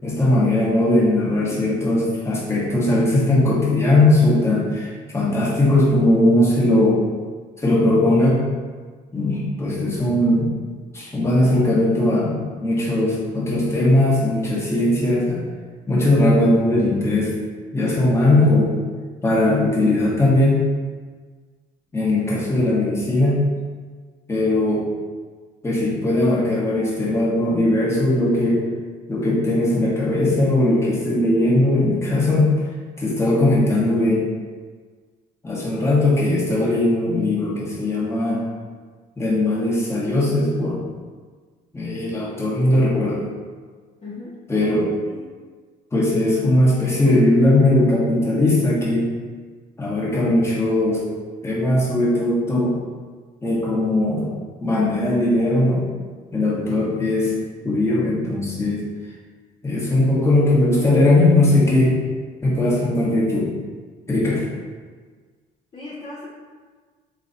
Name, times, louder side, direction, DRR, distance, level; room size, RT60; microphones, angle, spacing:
voice 1, 0.0-7.0 7.6-8.4 9.1-10.5 10.9-15.4 15.9-17.3 17.7-18.7 19.2-20.6 21.9-23.4 24.3-24.9 25.6-28.6 29.1-32.5 33.0-34.2 35.4-38.4 39.2-40.8 41.7-43.2 44.5-44.9 45.9-49.1 49.8-51.0 51.4-52.8 53.4-54.3 54.6-55.8 56.3-57.3 57.6-58.8 59.6-62.0 62.4-63.5 64.1-64.4, left 1 dB, 15° left, -6 dB, 1.3 m, -19 dB
voice 2, 33.9-34.2 44.0-44.4 45.0-45.3 65.7-66.3, left 2 dB, 35° left, -8 dB, 0.9 m, -37 dB
4.0 x 3.1 x 4.0 m, 1.5 s
cardioid pair, 110°, 17 cm